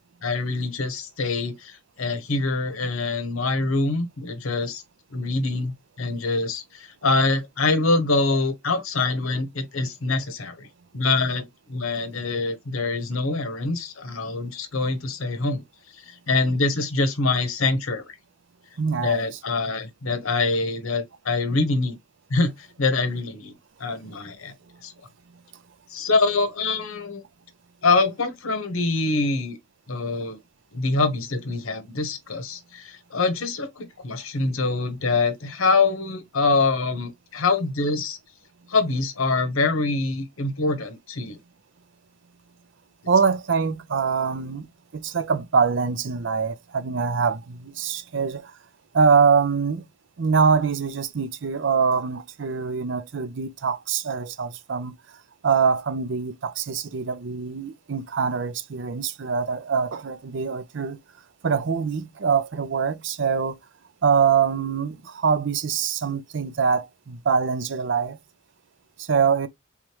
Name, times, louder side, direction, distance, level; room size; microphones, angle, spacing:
voice 1, 0.2-4.8 5.1-10.7 10.9-15.6 16.1-18.0 19.0-22.0 22.3-24.5 24.8-24.9 25.9-27.2 27.8-29.6 29.9-30.4 30.7-38.2 38.7-41.4, left 3 dB, 90° left, 0.9 m, -25 dB
voice 2, 18.8-19.2 43.1-44.7 44.9-48.5 48.9-49.9 50.2-55.0 55.4-61.0 61.4-63.6 64.0-68.2 69.0-69.5, right 5 dB, 60° right, 0.5 m, -24 dB
3.6 x 3.1 x 2.9 m
head